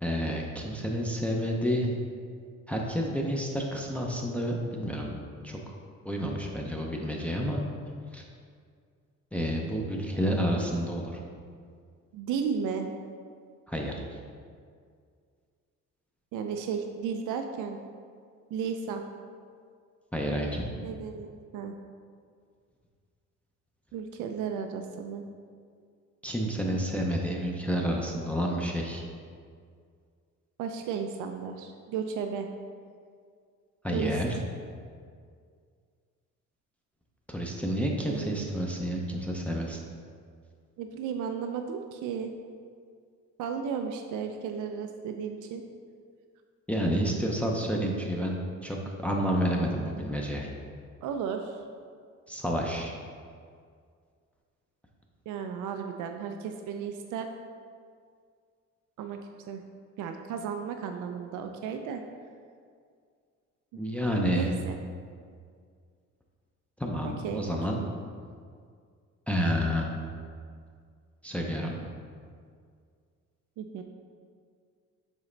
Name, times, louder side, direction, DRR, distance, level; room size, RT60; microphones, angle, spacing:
voice 1, 0.0-1.9 2.7-5.2 5.4-5.6 6.0-7.6 8.1-8.2 9.3-11.2 13.7-14.2 20.1-20.7 26.2-29.0 33.8-34.3 37.3-39.8 46.7-48.3 48.6-50.5 52.3-52.9 63.7-64.6 66.8-67.8 69.3-69.9 71.2-71.8, equal, 5° left, -1 dB, 0.4 m, -29 dB
voice 2, 12.1-12.9 16.3-17.8 18.5-19.0 20.8-21.3 21.5-21.7 23.9-25.3 30.6-32.5 33.9-34.2 38.1-38.5 40.8-42.3 43.4-45.6 46.8-47.5 51.0-51.6 55.3-57.3 59.0-59.2 59.5-59.6 60.0-62.0 64.2-64.8 67.0-67.6 73.6-73.8, right 6 dB, 90° right, 5 dB, 0.5 m, -34 dB
7.2 x 4.0 x 3.2 m, 2.1 s
cardioid pair, 145°, 30 cm